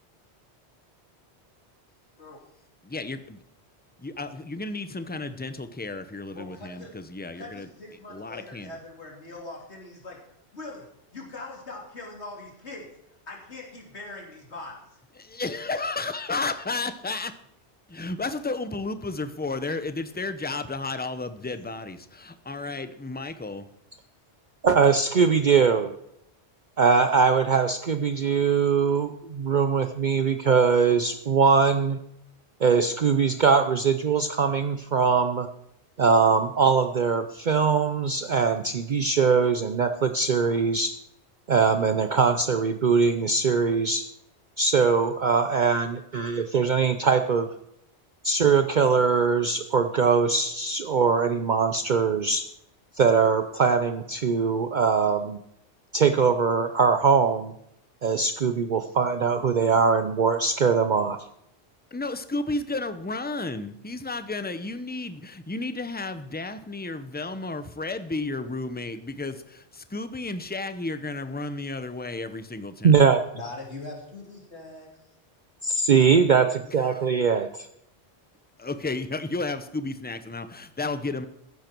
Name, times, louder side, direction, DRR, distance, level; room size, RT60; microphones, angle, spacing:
voice 1, 2.8-3.4 4.0-7.7 8.1-8.7 15.4-17.4 17.9-23.7 61.9-72.9 76.8-77.1 78.6-81.3, left 3 dB, 10° left, 11 dB, 0.7 m, -32 dB
voice 2, 6.3-6.9 7.4-10.2 10.5-10.9 11.1-14.8 73.3-74.9, left 2 dB, 75° left, -1 dB, 3.6 m, -41 dB
voice 3, 24.6-25.9 26.8-32.0 32.6-35.5 36.0-40.9 41.5-44.0 44.6-47.5 48.2-52.4 53.0-55.4 55.9-57.5 58.0-61.2 72.8-73.2 75.6-77.7, right 5 dB, 50° right, 8 dB, 0.7 m, -22 dB
14.5 x 10.5 x 4.5 m, 0.78 s
omnidirectional pair, 1.2 m